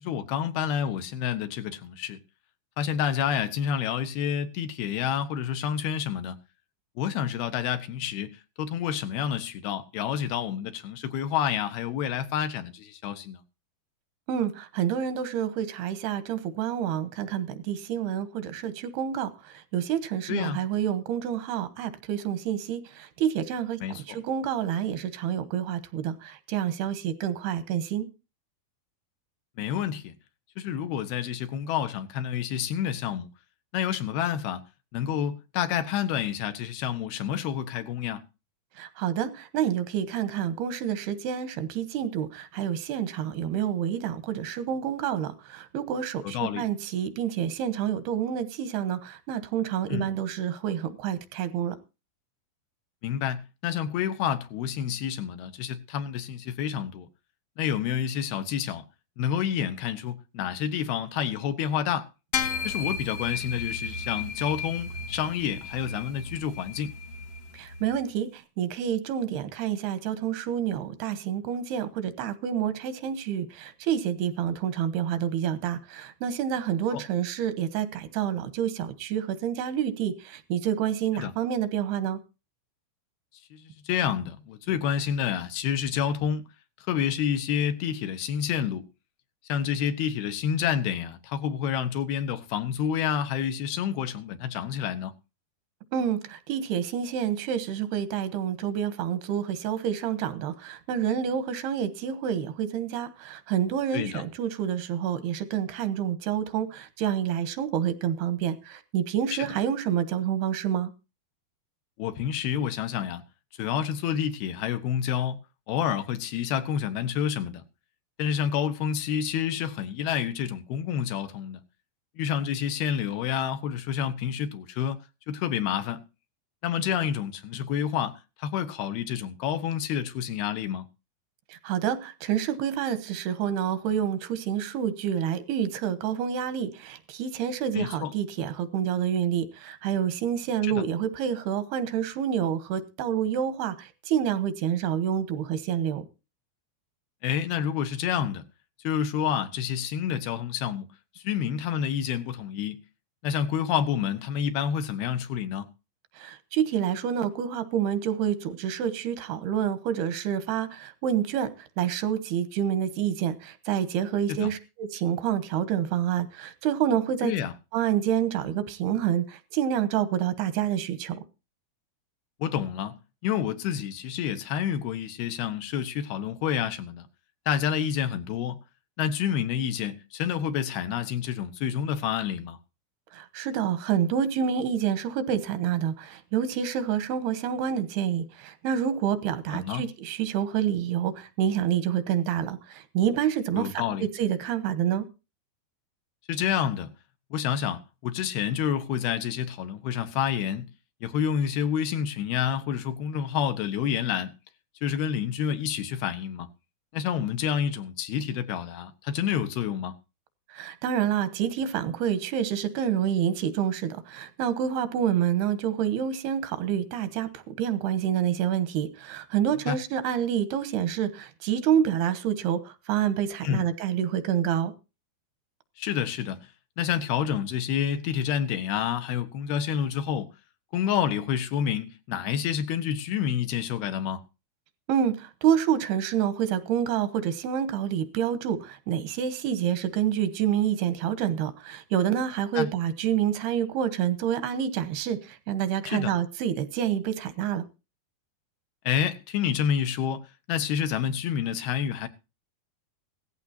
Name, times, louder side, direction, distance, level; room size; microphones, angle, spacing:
voice 1, 0.0-2.2 2.8-6.4 7.0-13.4 20.3-20.6 23.8-24.2 29.6-30.1 30.6-33.3 33.7-34.6 34.9-38.2 46.2-46.7 49.9-50.1 53.0-57.1 57.6-58.8 59.2-62.1 62.6-66.9 76.9-77.0 81.1-81.3 83.5-86.4 86.9-88.8 89.5-95.1 103.9-104.2 109.3-109.5 112.0-113.2 113.6-115.4 115.7-117.6 118.2-121.6 122.2-125.0 125.3-126.0 126.6-130.8 137.7-138.1 140.6-140.8 147.2-148.4 148.8-150.9 151.2-152.8 153.2-155.7 164.4-164.5 167.2-167.5 172.4-172.9 173.2-177.1 177.5-178.6 179.0-182.6 189.5-189.8 193.6-194.1 196.3-196.9 197.3-200.7 201.0-204.3 204.8-206.5 206.9-209.9 219.7-219.8 223.4-223.7 225.8-226.5 226.8-230.3 230.7-234.2 242.5-242.7 245.8-246.1 248.8-250.2 250.5-252.1, left 9 dB, 80° left, 3.0 m, -28 dB
voice 2, 14.3-23.8 24.1-28.1 38.8-51.8 67.5-82.2 95.9-110.9 131.5-146.1 156.2-167.3 167.7-171.2 183.1-195.1 210.5-224.7 234.9-247.6, right 9 dB, 85° right, 3.1 m, -28 dB
sound 1, 62.3-68.0, left 5 dB, 65° left, 1.6 m, -34 dB
17.0 x 14.5 x 2.8 m
omnidirectional pair, 4.5 m